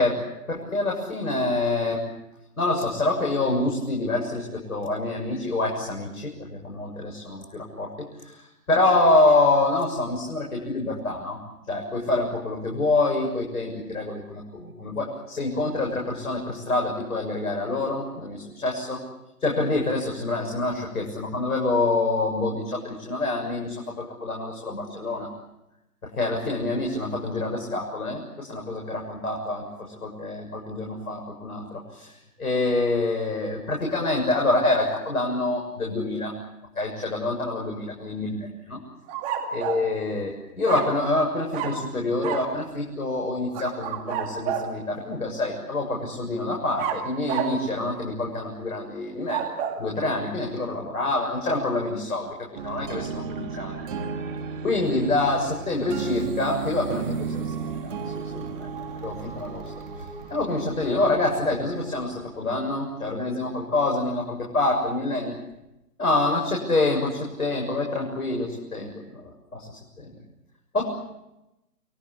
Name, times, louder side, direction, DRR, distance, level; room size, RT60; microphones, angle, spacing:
voice 1, 0.5-2.0 2.6-11.4 11.7-19.0 19.4-25.3 26.0-36.3 36.8-38.8 39.5-49.4 49.8-53.9 54.6-58.7 59.0-59.7 60.3-65.4 66.0-70.1 70.7-70.9, left 2 dB, 65° left, 0 dB, 7.3 m, -26 dB
sound 1, 39.1-39.9 40.6-41.2 41.5-41.9 42.2-42.5 43.5-44.7 46.8-47.6 49.1-49.8, right 8 dB, 15° right, 2.3 m, -30 dB
sound 2, 52.5-62.8, right 6 dB, 35° right, 3.3 m, -34 dB
29.5 x 21.0 x 8.3 m, 0.92 s
figure-of-eight pair, 145°, 46 cm